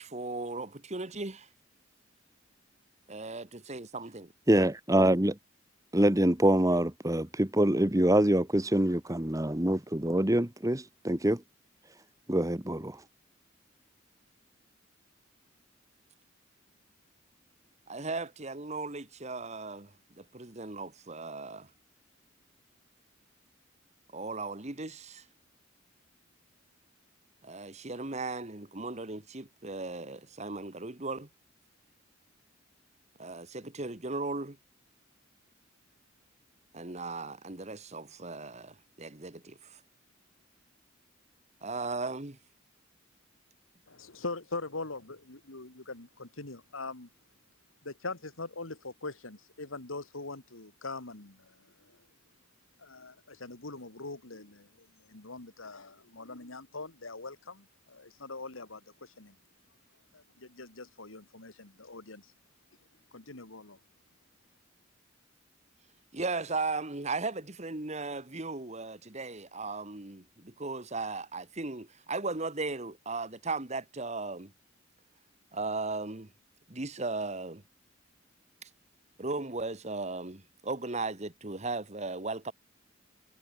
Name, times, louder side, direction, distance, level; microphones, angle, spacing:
voice 1, 0.0-1.5 3.1-4.3 17.9-21.7 24.1-25.2 27.4-31.3 33.2-34.6 36.7-39.8 41.6-42.4 66.1-74.5 75.5-76.3 76.7-77.6 78.6-78.7 79.2-82.5, right 3 dB, 35° right, 1.6 m, -37 dB
voice 2, 4.5-5.4 5.9-11.4 12.3-13.0, right 1 dB, 15° right, 1.4 m, -25 dB
voice 3, 43.9-47.1 47.8-52.0 52.8-59.4 60.1-62.3 63.1-63.8, left 3 dB, 85° left, 2.8 m, -42 dB
head